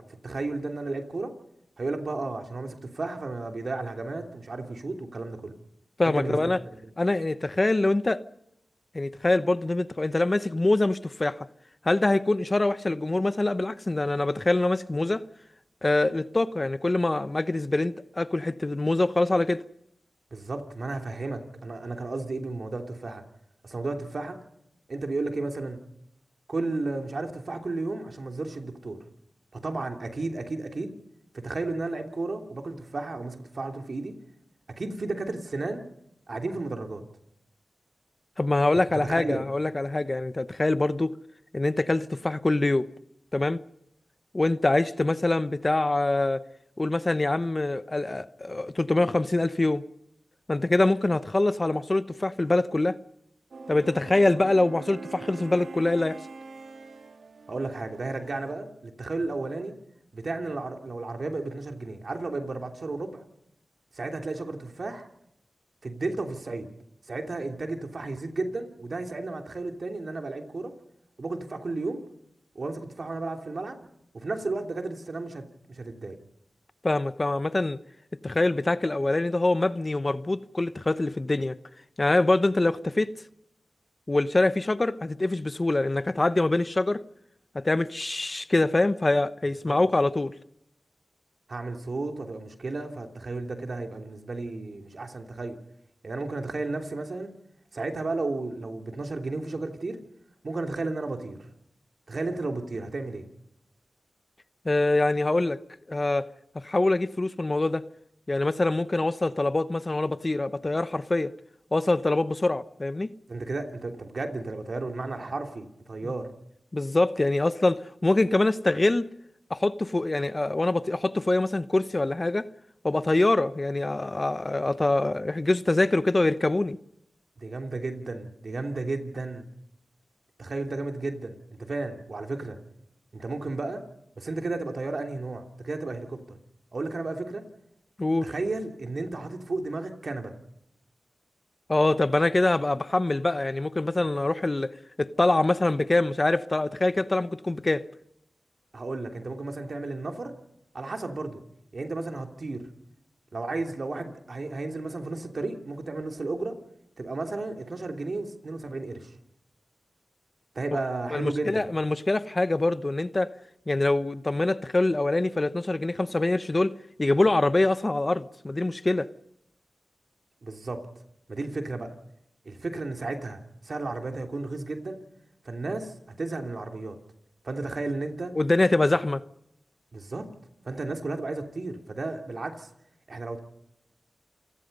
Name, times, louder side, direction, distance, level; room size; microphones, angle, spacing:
voice 1, 0.0-1.3 1.8-5.5 6.0-6.8 20.3-23.2 23.6-24.4 24.9-25.8 26.5-29.0 29.5-30.9 31.3-34.2 34.8-35.8 36.3-37.0 39.0-39.5 57.5-59.7 60.1-63.2 63.9-65.1 65.8-66.7 67.1-70.7 71.2-72.0 72.5-73.8 74.1-76.2 89.6-89.8 91.5-95.6 96.0-97.3 97.7-100.0 100.4-101.5 102.1-103.3 113.3-116.3 127.4-129.4 130.4-132.6 133.1-133.8 134.2-136.4 136.7-137.4 138.2-140.3 148.7-150.3 150.7-151.4 151.7-152.7 153.3-156.6 157.0-159.1 160.5-161.7 170.4-170.9 171.3-171.9 172.4-175.0 175.4-177.0 177.4-178.3 178.9-179.0 179.9-180.3 180.6-182.7 183.1-183.4, right 3 dB, 65° right, 2.9 m, -33 dB
voice 2, 6.0-6.6 7.0-8.2 8.9-11.5 11.8-15.2 15.8-19.6 38.4-41.1 41.5-42.8 43.3-43.6 44.3-46.4 46.8-49.8 50.5-53.0 53.7-56.2 76.8-77.8 78.2-81.6 82.0-83.1 84.1-87.0 87.5-90.3 104.6-105.6 105.9-106.3 106.5-107.9 108.3-111.3 111.7-113.1 116.0-116.1 116.7-119.0 119.5-122.4 122.8-126.8 138.0-138.3 141.7-144.7 145.0-147.8 161.1-163.3 163.7-166.7 167.0-169.1 178.4-179.2, left 2 dB, 35° left, 0.9 m, -24 dB
sound 1, 53.5-58.5, right 4 dB, 80° right, 1.9 m, -43 dB
28.0 x 19.0 x 5.4 m
cardioid pair, 50°, 0 cm